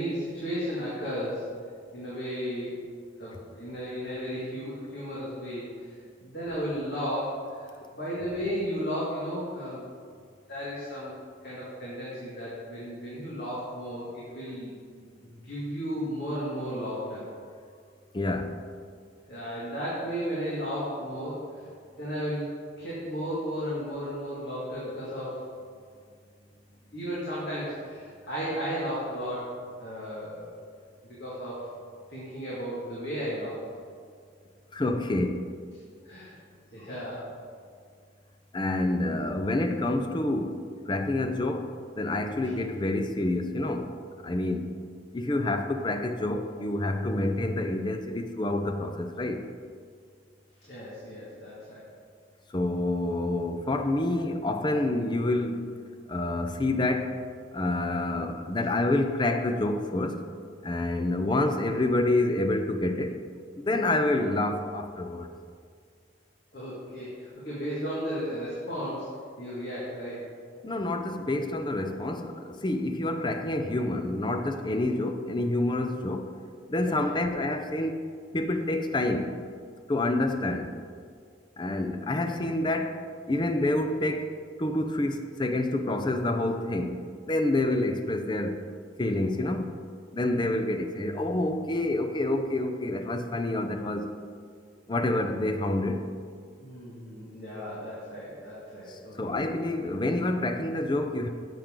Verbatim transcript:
any situation occurs in a way, uh, in a in a very hu- humorous way, then I will laugh. By the way you laugh, you know, um, there is some kind of tendency that when when you laugh more, it will give you more and more laughter. Yeah. Yeah, in that way, when I laugh more, then I will get more, more and more and more laughter because of, even sometimes I I laugh a lot, uh, because of thinking about the way I laugh. Okay. Yeah. And uh, when it comes to cracking a joke, then I actually get very serious. You know, I mean, if you have to crack a joke, you have to maintain the intensity throughout the process, right? Yes, yes, that's right. So for me, often you will uh, see that uh, that I will crack the joke first, and once everybody is able to get it, then I will laugh afterwards. Okay, okay. Based on the re- response, you react, right? No, not just based on the response. See, if you are cracking a humor, not just any joke, any humorous joke, then sometimes I have seen people takes time to understand, and I have seen that even they would take two to three seconds to process the whole thing. Then they will express their feelings, you know. Then they will get excited. Oh, okay, okay, okay, okay. That was funny, or that was whatever they found it. Hmm. Yeah, that's right. That's right. So I Okay. believe when you are cracking the joke, you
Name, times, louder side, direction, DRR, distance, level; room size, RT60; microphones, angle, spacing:
voice 1, 0.0-1.5 1.9-2.8 3.2-5.7 6.2-9.9 10.5-11.1 11.4-14.7 15.2-17.3 19.3-21.6 21.9-25.5 26.9-29.5 29.8-30.5 31.0-31.7 32.1-33.6 35.7-35.8 36.0-36.3 36.7-37.3 42.4-42.5 50.6-51.9 66.5-70.3 76.8-77.2 96.6-99.5, equal, 60° left, -8 dB, 2.0 m, -34 dB
voice 2, 18.1-18.5 34.7-35.5 38.5-43.9 44.2-44.7 45.1-49.4 52.5-55.7 56.1-57.2 57.5-60.2 60.6-63.1 63.6-65.3 70.6-76.3 76.7-78.0 78.3-79.3 79.9-80.7 81.6-83.0 83.3-84.3 84.6-87.0 87.3-88.6 89.0-89.7 90.1-94.1 94.9-96.0 99.2-101.3, left 2 dB, 25° left, 7 dB, 0.5 m, -28 dB
9.6 x 7.7 x 3.8 m, 2.1 s
head